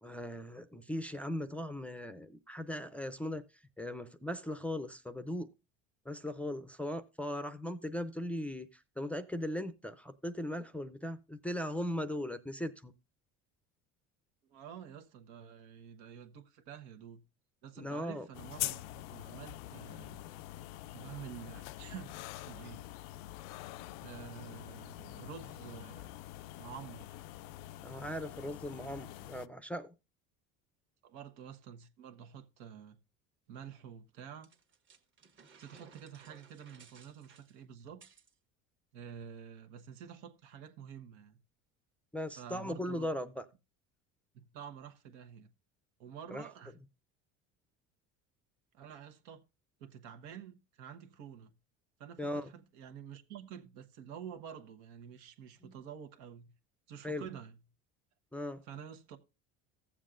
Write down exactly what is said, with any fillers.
آآ ما فيش يا عم طعم حاجة اسمه ده آآ مف باسلة خالص، فبادوق باسلة خالص، فم فراحت مامتي جاية بتقول لي: "أنت متأكد اللي أنت حطيت الملح والبتاع؟" قُلت لها: "هم دُولة نسيتهم." اه يا اسطى، ده ده يودوك في داهية دول. بس انت آه. عارف انا مرة برضه عملت كنت بعمل اسمه ايه، آه رز معمر. أنا عارف الرز المعمر، أنا باعشقه. فبرضه يا اسطى نسيت برضه احط آه، ملح وبتاع. نسيت احط كذا حاجة كده من المكونات، مش فاكر ايه بالظبط. آه بس نسيت احط حاجات مهمة يعني. بس طعمه كله فبرضه ضرب بقى. الطعم راح في داهية. راح ومرة انا يا اسطى كنت تعبان، كان عندي كورونا. فانا فاقد آه. حد يعني، مش فاقد بس اللي هو برضه يعني مش مش متذوق قوي، بس مش حلو. فاقدها يعني. آه. فانا يا اسطى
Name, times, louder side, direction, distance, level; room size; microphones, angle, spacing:
voice 1, 0.0-3.4 3.8-5.5 6.1-8.7 9.0-12.9 17.8-18.3 27.8-29.9 42.1-43.5 46.3-46.5 52.2-52.5 55.6-55.7 57.0-57.3 58.3-58.6, left 1 dB, 5° left, 0.5 m, -38 dB
voice 2, 14.5-17.2 17.6-20.2 20.9-22.1 22.5-22.9 24.0-26.2 26.5-27.2 31.0-33.0 33.5-34.5 35.6-38.0 38.9-41.4 42.4-43.2 44.3-45.5 46.0-46.7 48.7-49.4 49.8-51.5 52.0-56.5 56.9-57.6 58.6-59.2, right 8 dB, 80° right, 1.3 m, -49 dB
sound 1, 18.3-29.5, left 16 dB, 80° left, 0.5 m, -45 dB
sound 2, 34.4-38.3, right 5 dB, 35° right, 1.4 m, -59 dB
15.0 x 7.5 x 2.5 m
cardioid pair, 115°, 32 cm